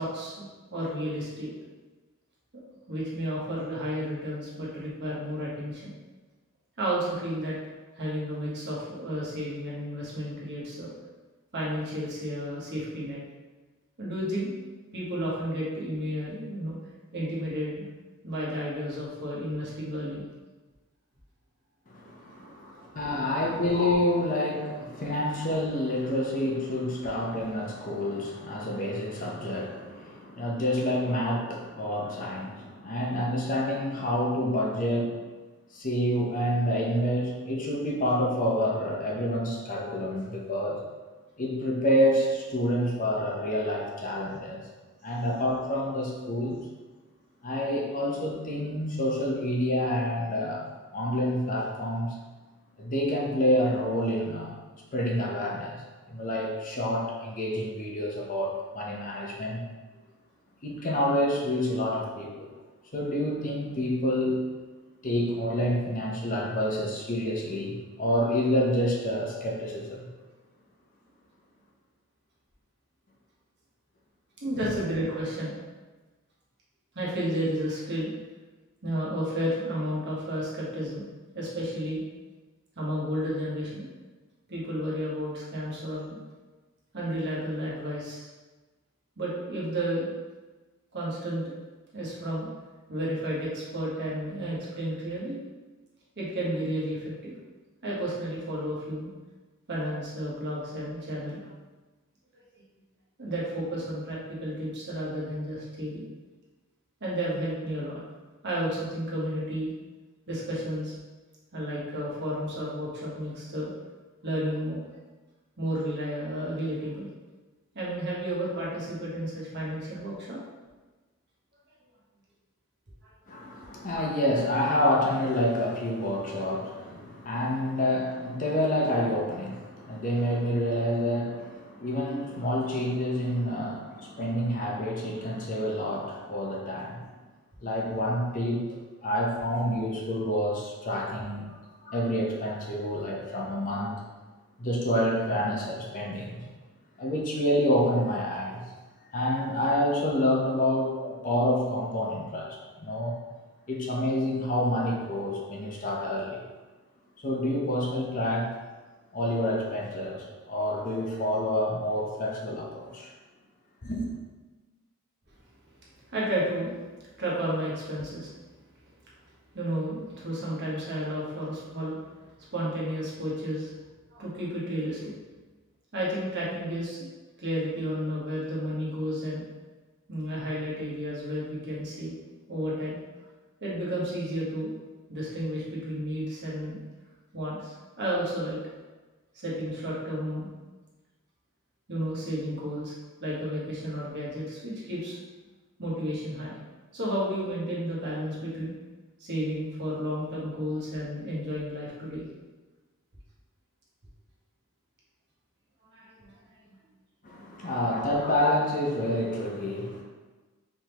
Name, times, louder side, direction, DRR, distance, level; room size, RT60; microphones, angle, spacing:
voice 1, 0.0-1.5 2.9-5.9 6.8-7.6 7.9-10.9 11.5-13.2 14.0-14.5 14.9-16.8 17.1-17.8 18.2-20.2 22.2-23.6 74.4-75.5 76.9-78.1 78.8-81.0 81.3-82.0 82.8-83.9 84.5-86.2 86.9-88.3 89.2-90.1 90.9-91.4 91.9-92.5 92.9-95.4 96.2-97.3 97.8-99.1 99.7-101.5 103.2-106.0 107.0-108.0 108.4-109.7 110.3-111.0 111.5-113.7 114.2-114.8 115.6-117.1 117.7-120.4 141.5-141.6 166.1-166.7 167.2-168.3 169.5-172.0 172.5-173.7 174.1-175.1 175.9-177.0 177.4-179.4 180.1-182.1 182.5-183.0 183.6-184.7 185.1-186.8 187.3-188.6 189.3-190.5 191.9-192.9 193.2-195.2 195.8-196.6 196.9-198.7 199.2-202.2 205.9-206.3 207.6-207.9, equal, 50° right, -6 dB, 1.2 m, -32 dB
voice 2, 21.9-35.3 35.7-40.8 41.4-44.6 45.0-46.6 47.4-50.7 50.9-52.2 52.8-54.5 54.9-55.7 56.1-59.6 60.6-62.5 62.9-64.4 65.0-70.1 74.5-74.7 123.3-137.0 137.6-138.6 139.0-141.5 141.8-143.9 144.6-146.4 147.0-148.6 149.1-153.1 153.7-156.4 157.2-158.5 159.1-163.1 163.8-164.1 207.2-210.0, left 1 dB, 35° left, -2 dB, 0.7 m, -28 dB
4.6 x 3.6 x 3.0 m, 1.3 s
head